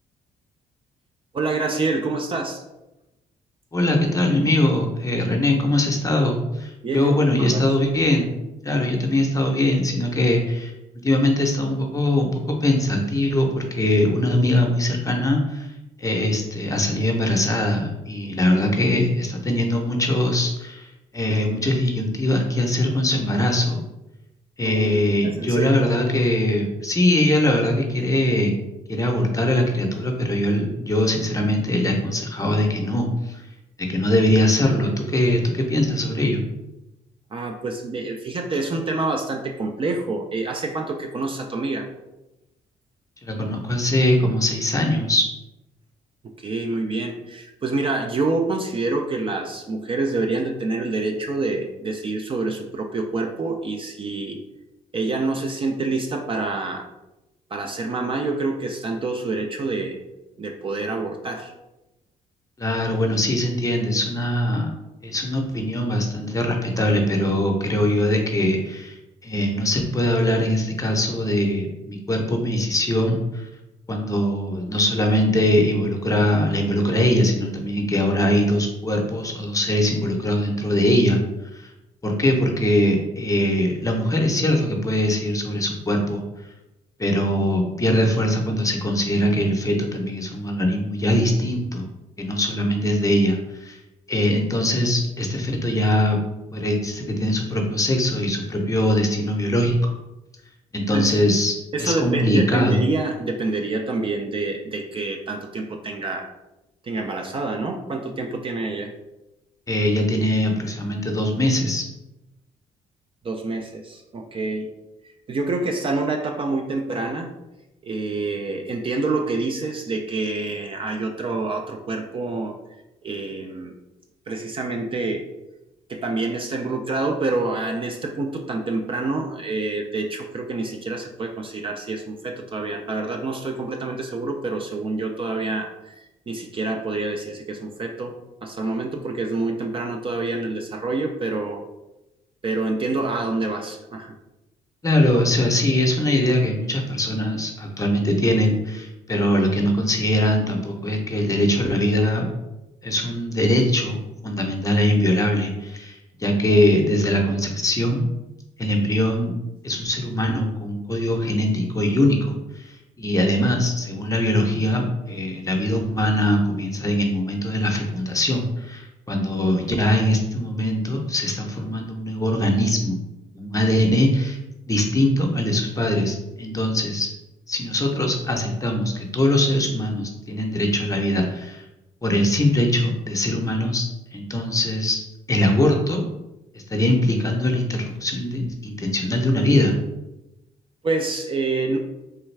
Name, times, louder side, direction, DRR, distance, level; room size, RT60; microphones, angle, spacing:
voice 1, 1.3-2.6 6.8-7.6 24.6-25.8 37.3-41.9 46.4-54.4 54.9-56.9 57.5-60.0 60.4-61.5 100.9-101.1 101.7-106.3 106.8-108.9 113.2-114.7 115.3-117.3 117.8-122.6 123.0-123.7 124.3-125.2 125.9-136.0 136.3-138.1 138.4-141.6 142.4-144.2 190.8-191.8, right 3 dB, 35° right, 3 dB, 0.4 m, -27 dB
voice 2, 3.7-8.3 8.6-10.7 11.0-15.7 16.0-20.9 21.1-23.8 24.6-28.5 28.9-33.1 33.9-36.5 43.2-45.3 62.6-64.7 65.0-68.9 69.2-73.4 73.9-81.2 81.5-81.6 82.0-86.2 87.0-91.9 92.2-93.8 94.1-96.2 96.5-99.9 100.7-102.8 109.7-111.8 144.8-152.3 152.8-158.0 158.6-159.3 159.6-162.4 163.0-173.0 173.3-174.4 174.7-177.1 177.5-181.6 182.0-183.9 184.1-185.0 185.3-186.0 186.7-189.7, left 1 dB, 20° left, 2 dB, 0.7 m, -21 dB
3.3 x 2.3 x 3.2 m, 0.97 s
supercardioid pair, 70°, 16 cm